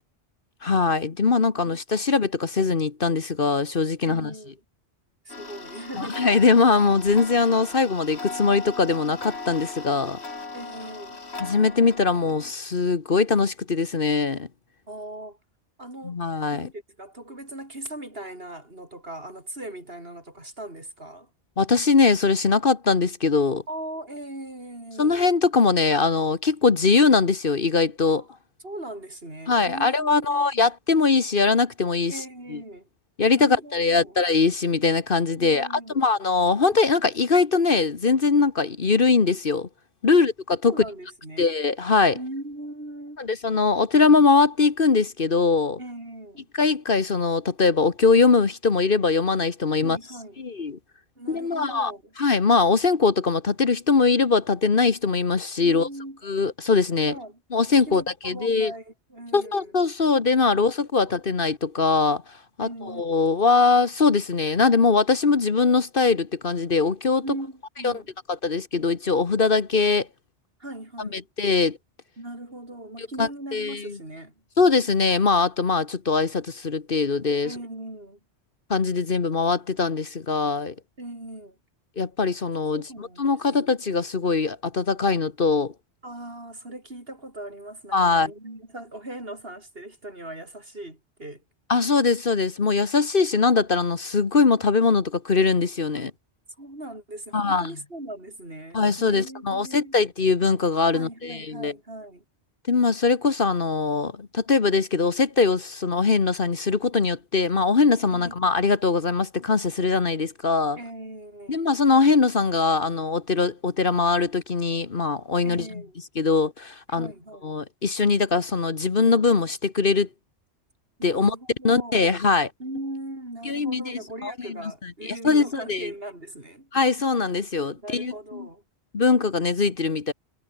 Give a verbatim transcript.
はい。で、まあなんかあの、下調べとかせずに行ったんですが、正直な話。うん。すごい。はい。で、まあもう全然あの、最後まで行くつもりとかでもなかったんですが、ええ。始めてみたらもうすごい楽しくてですね。ああ、あの、はい。何ですか、特別な今朝みたいなのとか、あの、杖みたいなのとかしたんですか？私ね、それしなかったんですけど、ああ、えそのえ。辺とかもね、あの、結構自由なんですよ、意外と。そうなんですね。はい。あれはあの、やってもいいし、やらなくてもいいえし、え。やりたかったらやったらいいし、みたいな感じで、あと、まあ、あの、本当になんか意外とね、全然なんか緩いんですよ。ルールとか特になそうなんですね。くて、はうーい。ん。なので、その、お寺も回っていくんですけど、一ええ。回一回、その、例えばお経を読む人もいれば読まない人もいますはいはい。し、で、なるまあ、ほど。はい、まあ、お線香とかも立てる人もいれば立てない人もいますうし、ろうそん。く、そうですね、じゃあ、もうお線香だけ広く問で、題。うそうそうん。そうそう。で、まあ、ろうそくは立てないとか、あうん。とは、そうですね。なんで、もう私も自分のスタイルって感じで、お経とかうん。は読んでなかったですけど、一応お札だけはいは貯めい。て、っなるほど。まあ、ていう感じ記念になりますで、しね。そうですね。まあ、あと、まあ、ちょっと挨拶する程度で、そういうええ。感じで全部回ってたんですが、ええ。やっぱりその、地そうなん元のですね。方たちがすごい温かいのと、ああ、それ聞いたことあります。なんか、はい。みんなにさお遍路さんしてる人には優しいって。あ、そうです、そうです。もう優しいし、なんだったら、あの、すっごいもう食べ物とかくれるんですよね。そうなんですね。本当にはい。そうなんですね。はい、えそうです。あの、お接え。待っていう文化があるのはいはいはいで、はい。で、まあ、それこそ、あの、例えばですけど、お接待をそのお遍路さんにすることによって、まあ、お遍路さんもなんか、まあ、ありがとうございますって感謝するじゃないですか。で、ええまあ、そのお遍路さんが、あの、お寺、お寺回るときに、まあ、お祈りじゃないええですけど、あの、はいはい。一緒に、だから、その自分の分もしてくれるって思ってなるほるので、ど。はい。うーん、ってなるほど。いう意味で、じゃあ、ご利そのお遍路さ益がんに、いや、そうです、有料のそうです。関係なんですね。はい、そうなんですよ。ってなるいうほど。文化が根付いてるみたい。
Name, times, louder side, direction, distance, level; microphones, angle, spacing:
voice 1, 0.6-4.3 6.0-10.2 11.4-14.5 16.0-16.7 21.6-23.6 25.0-28.2 29.5-32.1 32.5-32.6 33.2-35.7 35.9-39.7 40.0-40.8 41.4-42.2 43.2-45.8 46.6-50.0 50.4-50.8 51.3-51.9 52.2-55.9 56.2-57.1 57.5-58.7 59.3-62.2 62.6-67.2 67.8-68.0 68.3-70.1 71.0-71.8 73.2-73.8 74.6-77.5 78.7-80.7 82.0-85.7 87.9-88.3 91.7-96.1 97.3-97.7 98.7-101.7 102.7-110.8 111.5-115.7 116.1-117.1 117.4-120.1 121.0-121.4 121.6-122.5 123.4-124.3 125.2-125.9 126.7-128.1 128.9-130.1, left 4 dB, 50° left, 1.5 m, -21 dB
voice 2, 4.1-4.6 5.3-6.3 10.5-11.2 14.9-15.4 15.8-16.2 16.5-21.3 23.7-25.2 28.2-28.3 28.6-30.5 32.1-32.9 33.3-34.2 35.4-36.0 40.7-41.5 42.1-43.3 45.8-46.5 49.8-50.5 51.2-52.1 55.6-56.2 57.0-57.4 57.9-59.7 60.5-60.6 62.6-63.3 67.2-68.1 70.6-71.3 72.2-74.3 77.4-78.2 81.0-81.6 82.7-83.7 86.0-91.4 96.6-100.0 100.9-102.2 108.1-108.3 110.8-111.6 115.4-116.0 116.9-117.5 121.0-122.1 122.6-126.7 127.8-128.6, right 1 dB, 55° right, 6.8 m, -39 dB
Tick-tock, 5.3-12.5, left 3 dB, 65° left, 2.9 m, -38 dB
omnidirectional pair, 1.2 m